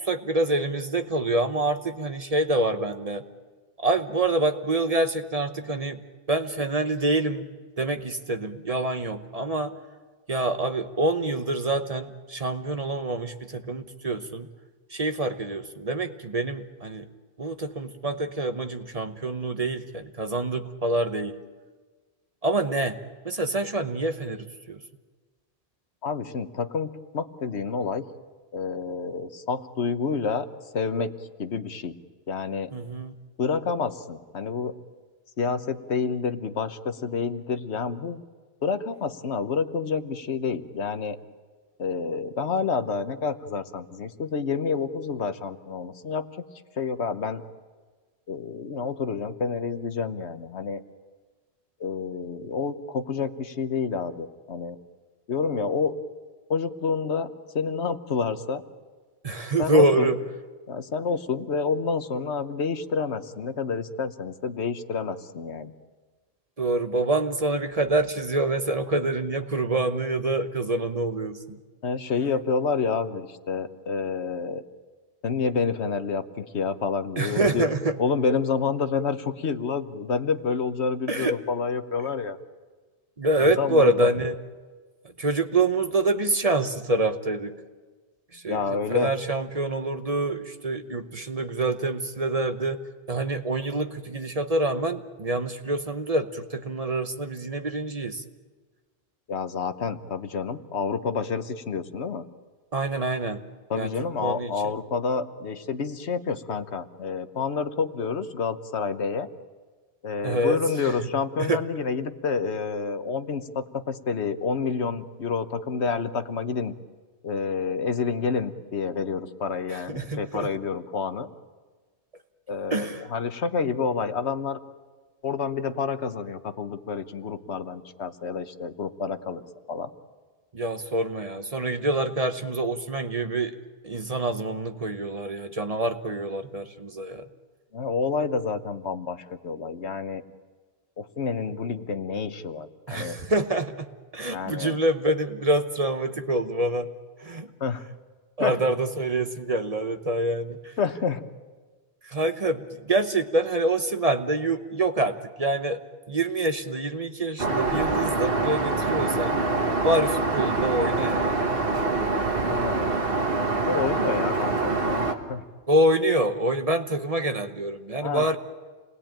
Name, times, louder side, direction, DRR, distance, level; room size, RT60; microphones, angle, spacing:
voice 1, 0.0-3.2 3.8-6.0 6.3-7.5 7.8-9.7 10.3-14.5 14.9-17.1 17.4-21.4 22.4-23.0 23.2-24.8 32.7-33.1 59.2-60.2 66.6-71.6 77.2-78.0 81.1-81.4 83.2-84.3 85.2-87.6 88.3-92.8 93.1-98.2 102.7-103.4 103.7-103.9 104.2-104.7 110.2-110.6 111.4-111.6 119.7-120.5 122.7-123.1 130.5-133.6 133.8-137.3 142.9-143.9 144.1-146.9 147.2-147.5 148.4-150.7 152.0-159.4 159.8-161.4 165.7-168.4, right 2 dB, 35° right, 8 dB, 1.0 m, -26 dB
voice 2, 26.0-28.0 28.5-30.5 30.7-31.1 31.4-32.0 32.3-32.7 33.4-34.7 35.4-38.2 38.6-41.2 41.8-46.2 46.8-47.4 48.3-50.8 51.8-54.8 55.3-55.9 56.5-58.6 59.6-60.1 60.7-65.7 71.8-74.6 75.2-77.7 78.0-82.4 83.4-84.1 88.5-89.1 99.3-102.2 103.7-109.3 110.0-116.7 117.2-121.3 122.5-124.6 125.2-129.4 129.7-129.9 137.7-140.2 141.0-143.2 144.3-144.8 147.6-147.8 148.4-148.6 150.8-151.2 162.4-162.9 163.5-165.4 168.0-168.4, left 5 dB, 75° left, 10 dB, 1.3 m, -28 dB
Aircraft, 157.4-165.1, right 3 dB, 55° right, 1.9 m, -25 dB
28.5 x 20.0 x 8.9 m, 1.4 s
omnidirectional pair, 1.1 m